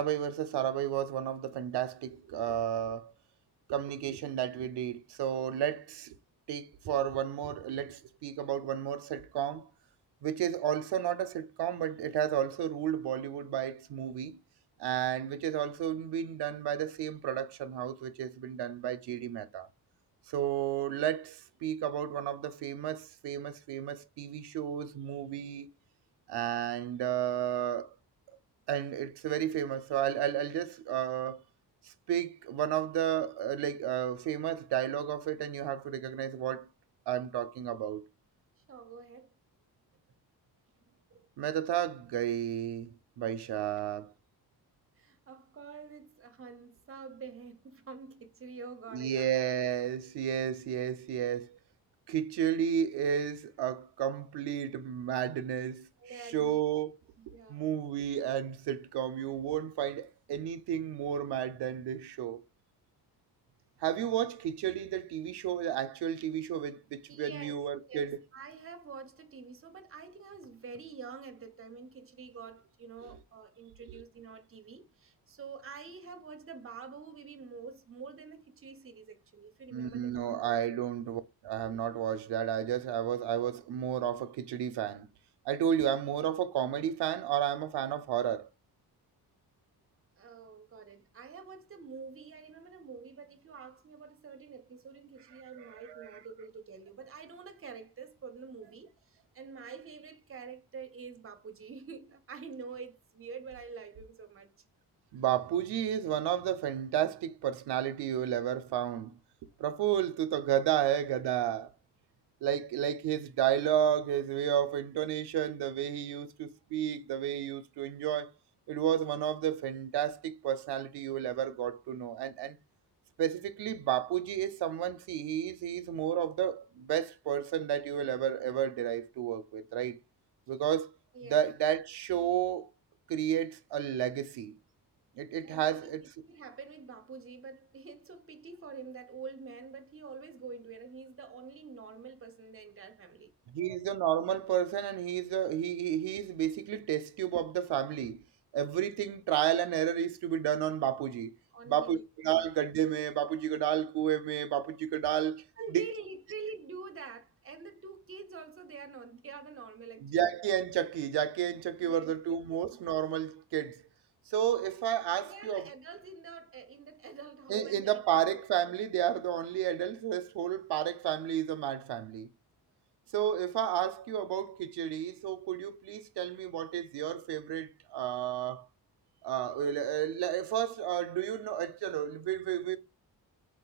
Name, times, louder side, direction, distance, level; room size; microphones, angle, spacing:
voice 1, 0.0-3.1 3.7-6.2 6.5-9.7 10.2-14.4 14.8-19.7 20.3-25.7 26.3-27.9 28.7-31.4 31.8-36.7 37.1-38.0 41.4-44.1 48.9-51.6 52.1-55.9 56.2-57.0 57.5-62.4 63.8-68.2 73.1-73.2 79.7-85.1 85.4-88.5 95.9-96.1 105.1-109.1 109.6-111.7 112.4-118.3 118.7-122.6 123.2-130.0 130.5-130.9 131.2-132.7 133.1-134.5 135.2-136.0 143.5-148.2 148.5-151.4 151.7-155.4 155.7-155.9 160.0-163.8 164.3-165.7 167.5-172.3 173.1-178.7 179.2-182.8, right 10 dB, 90° right, 0.6 m, -32 dB
voice 2, 38.7-39.3 41.1-41.3 45.0-49.4 56.0-56.6 57.2-57.7 64.7-64.8 67.1-67.5 67.9-80.8 90.2-104.5 131.1-131.4 135.4-135.9 136.3-143.3 151.5-152.0 155.6-160.3 161.8-162.1 162.5-162.6 165.2-168.7, right 5 dB, 35° right, 0.6 m, -46 dB
4.0 x 2.5 x 3.8 m
wide cardioid pair, 170°, 39 cm